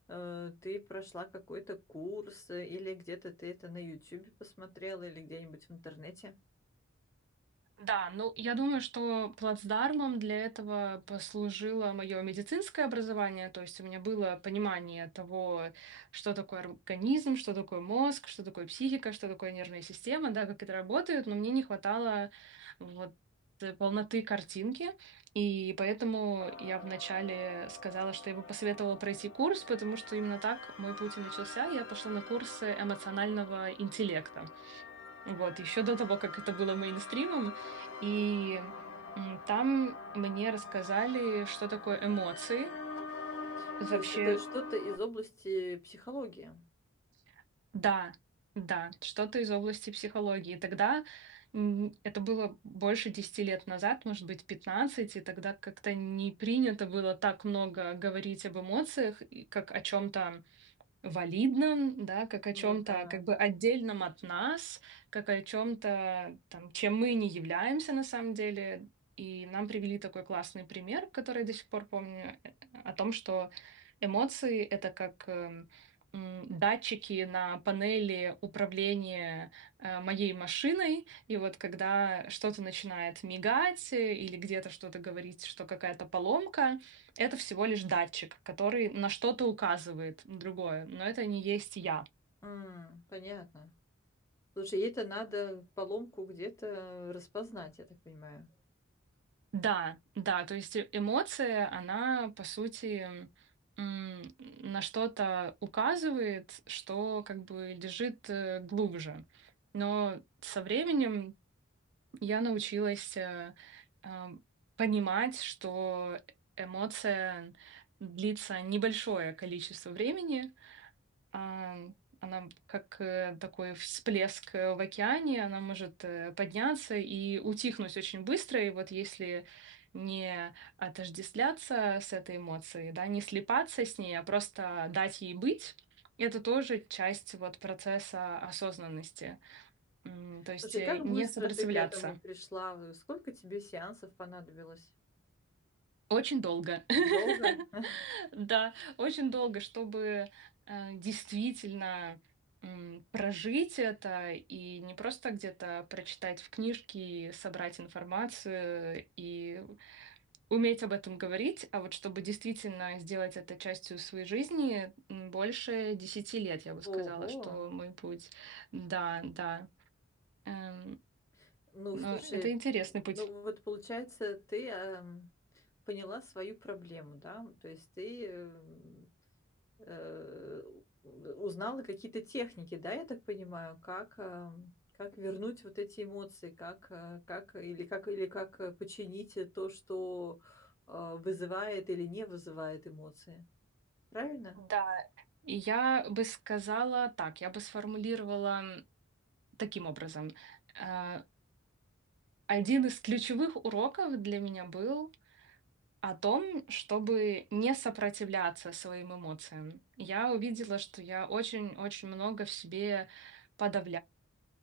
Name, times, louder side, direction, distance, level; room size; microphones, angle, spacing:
voice 1, 0.1-6.4 43.6-46.6 62.5-63.3 92.4-93.7 94.6-98.5 140.6-144.9 147.1-148.0 166.8-167.6 171.4-172.5 173.1-175.3 175.9-179.1 179.8-184.7 185.0-193.4 194.1-194.6, left 1 dB, 15° left, 0.6 m, -41 dB
voice 2, 7.8-23.1 23.6-34.8 35.3-38.7 39.2-42.7 43.8-44.4 47.7-48.2 48.6-60.7 61.0-68.9 69.2-72.4 72.7-75.9 76.1-92.1 99.5-103.3 103.8-109.2 109.7-111.3 112.2-114.4 114.8-116.2 116.6-120.9 121.3-121.9 122.2-135.7 136.2-139.7 140.0-142.1 146.1-147.6 147.8-152.2 152.6-160.1 160.5-169.7 170.5-171.0 171.9-173.2 194.6-195.1 195.4-198.8 199.6-201.2 202.5-205.1 206.0-214.0, right 6 dB, 60° right, 0.4 m, -34 dB
sound 1, 26.4-45.0, left 4 dB, 60° left, 0.6 m, -45 dB
2.5 x 2.2 x 2.2 m
head